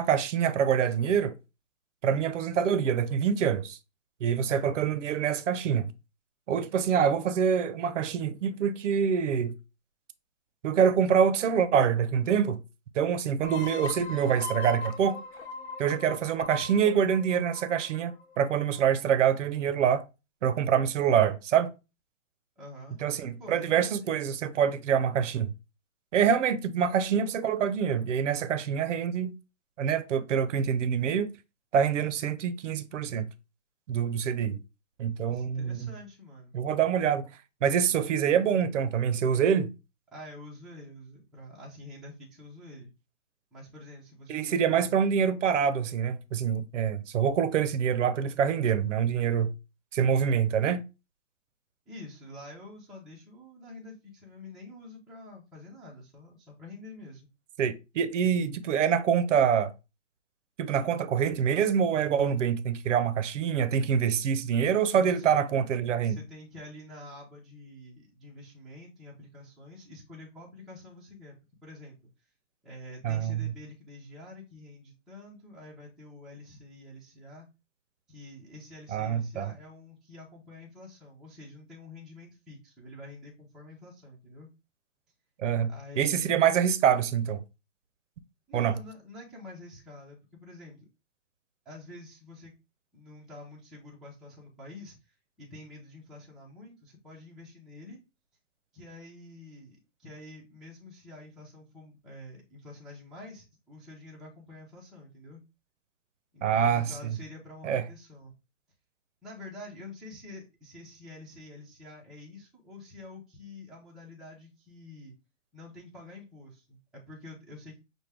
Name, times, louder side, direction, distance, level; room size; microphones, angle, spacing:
voice 1, 0.0-1.3 2.0-3.8 4.2-5.9 6.5-9.5 10.6-12.6 12.9-15.2 15.8-20.1 20.4-21.7 23.0-25.5 26.1-29.3 29.8-31.3 31.7-33.3 33.9-34.6 35.0-35.9 36.5-37.3 37.6-39.7 44.3-49.5 49.9-50.8 57.6-59.7 60.6-66.2 73.0-73.5 78.9-79.5 85.4-85.7 86.0-87.4 88.5-88.8 106.4-107.2 107.6-107.8, right 8 dB, 70° right, 0.7 m, -26 dB
voice 2, 4.3-4.7 22.6-23.0 23.4-24.2 31.9-32.1 35.2-36.5 40.1-42.9 43.5-44.9 45.3-45.5 51.9-57.3 64.9-65.3 66.0-71.3 71.6-72.0 72.6-77.5 78.1-84.5 85.7-86.3 88.5-90.9 91.7-92.5 92.9-98.0 98.7-105.4 106.3-108.3 109.2-115.1 115.5-117.8, left 2 dB, ahead, 0.5 m, -47 dB
sound 1, 13.4-18.9, left 3 dB, 60° left, 1.0 m, -40 dB
6.1 x 2.2 x 3.3 m
hypercardioid pair, 140°, 38 cm